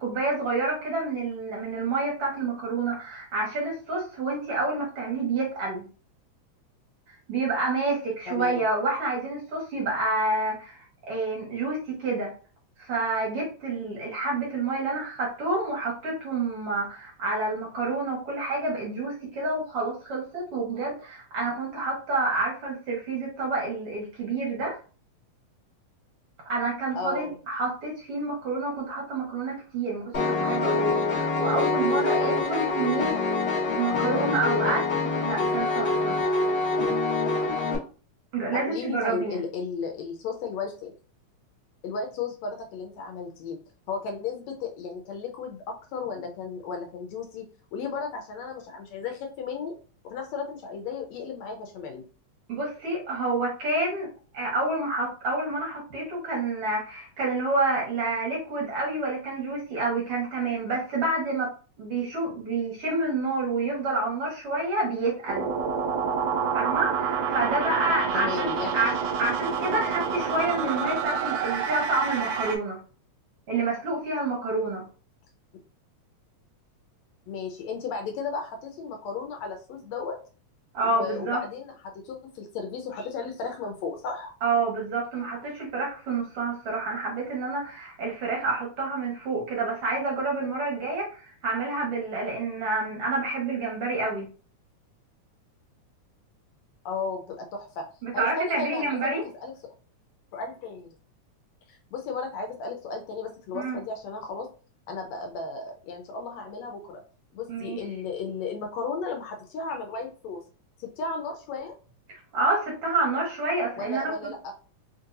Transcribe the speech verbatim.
كوبايه صغيره كده من من الميه بتاعه المكرونه، عشان الصوص وانتي اول ما بتعمليه بيتقل، بيبقى ماسك شويه، واحنا عايزين الصوص يبقى جوسي كده. فجبت الحبه الميه اللي انا خدتهم وحطيتهم على المكرونه وكل حاجه بقت جوسي كده وخلاص خلصت. وبجد انا كنت حاطه عارفه السيرفيز الطبق الكبير ده، انا كان فاضل حطيت فيه المكرونه، وكنت حاطه مكرونه كتير ما كنتش واول مره اكل كميه مكرونه او اكل لازم تجربيه. الصوص الوايت الوايت صوص برضك اللي انت عملتيه، هو كان نسبه يعني كان ليكويد اكتر ولا كان ولا كان جوسي؟ وليه برضك؟ عشان انا مش مش عايزاه يخف مني، وفي نفس الوقت مش عايزاه يقلب معايا بشاميل. بصي هو كان اول ما حط اول ما انا حطيته كان كان اللي هو لا ليكويد قوي ولا كان جوسي قوي، كان تمام. بس بعد ما بيشوف بيشم النار ويفضل على النار شويه بيتقل، فاهمه؟ فده بقى عشان عشان كده خدت شويه من الميه بتاعت اللي فيها طعم المكرونه اللي مسلوق فيها المكرونه. ماشي. انت بعد كده بقى حطيتي المكرونه على الصوص دوت اه بالظبط، وبعدين حطيتيهم في السيرفيس وحطيتي عليه الفراخ من فوق، صح؟ اه بالظبط. ما حطيتش الفراخ في نصها الصراحه، انا حبيت ان انا الفراخ احطها من فوق كده، بس عايزه اجرب المره الجايه هعملها بال... لان انا بحب الجمبري قوي. اه بتبقى تحفه. بتعرفي تعملي جمبري؟ اسالك سؤال تاني. بصي يا مرات، عايزه اسالك سؤال تاني بس في الوصفه دي، عشان انا خلاص انا ب... ب... يعني ان شاء الله هعملها بكره. بصي ال... المكرونه لما حطيتيها على الوايت صوص سبتيها على النار شويه؟ اه سبتها على النار شويه. اصل انا ولا لا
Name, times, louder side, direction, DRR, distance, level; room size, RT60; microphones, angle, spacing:
voice 1, 0.0-5.8 7.1-12.3 12.8-24.8 26.5-33.1 33.7-36.2 38.3-39.4 52.5-54.1 54.3-65.5 66.5-68.9 69.2-72.8 73.5-74.8 80.7-81.4 84.4-94.3 98.0-99.2 103.5-103.8 107.5-107.8 112.1-114.1, right 3 dB, 55° right, -3 dB, 2.0 m, -28 dB
voice 2, 8.3-8.7 27.0-27.4 33.9-34.7 38.5-40.9 41.8-43.6 43.9-47.5 47.7-49.7 50.0-52.0 68.1-68.7 77.3-80.2 80.8-81.7 82.1-84.3 96.9-97.9 98.1-99.5 100.3-100.9 101.7-104.5 104.9-107.0 107.3-110.4 110.8-111.7 113.8-114.5, left 4 dB, 75° left, 3 dB, 1.8 m, -34 dB
Piano, 30.1-37.7, left 3 dB, 30° left, 1.0 m, -25 dB
sound 1, 65.3-72.5, right 6 dB, 80° right, 1.3 m, -28 dB
4.5 x 2.7 x 2.5 m, 0.37 s
omnidirectional pair, 3.4 m